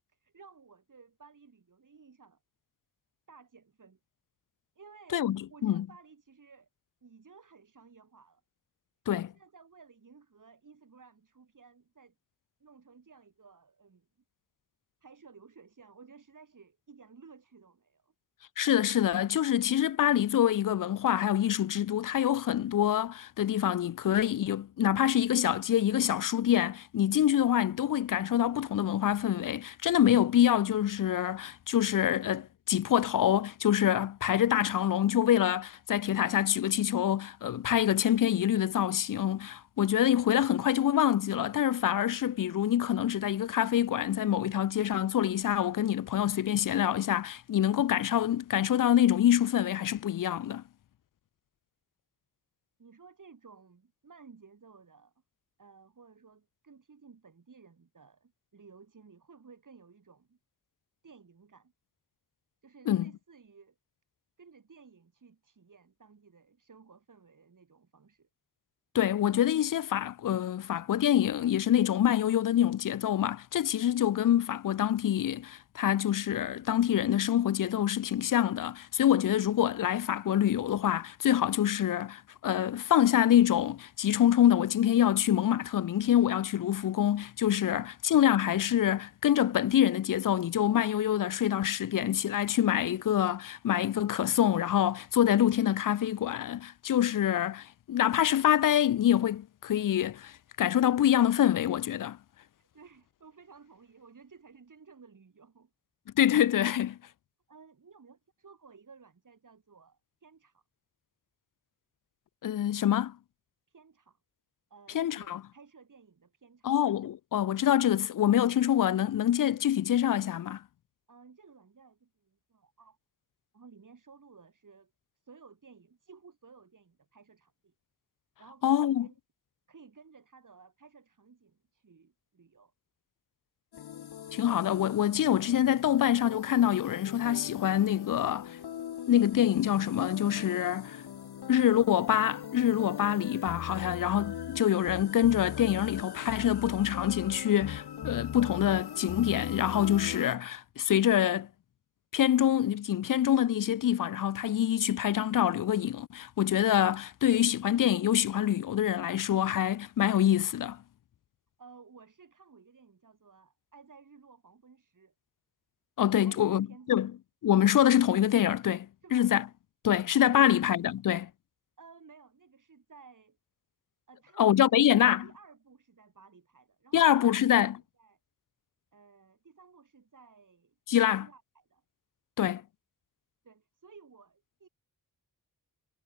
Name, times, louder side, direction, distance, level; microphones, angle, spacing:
voice 1, 0.1-2.4 3.3-4.0 4.8-6.7 7.0-8.4 9.3-12.1 12.6-14.1 15.0-18.1 52.8-55.1 55.6-60.4 61.0-61.7 62.6-63.8 64.4-68.3 87.5-87.9 102.6-105.7 107.5-110.6 113.7-114.2 114.7-116.8 121.1-123.0 123.5-124.9 125.2-127.7 128.4-129.1 129.7-132.7 161.6-165.1 166.1-167.0 169.0-169.3 170.3-170.6 171.8-173.4 174.1-175.0 175.2-177.7 178.0-178.2 178.9-180.7 181.2-181.8 183.4-184.7, right 5 dB, 50° right, 4.2 m, -56 dB
voice 2, 5.1-5.9 9.1-9.3 18.6-50.6 62.9-63.1 68.9-102.2 106.2-107.0 112.4-113.2 114.9-115.4 116.6-120.6 128.6-129.1 134.3-138.6 139.1-141.0 141.5-151.5 152.1-160.8 166.0-167.1 167.4-169.5 169.8-171.3 174.4-175.2 176.9-177.8 180.9-181.3 182.4-182.6, left 11 dB, 55° left, 0.4 m, -26 dB
sound 1, 133.7-150.4, left 9 dB, 80° left, 0.9 m, -40 dB
wide cardioid pair, 135°, 39 cm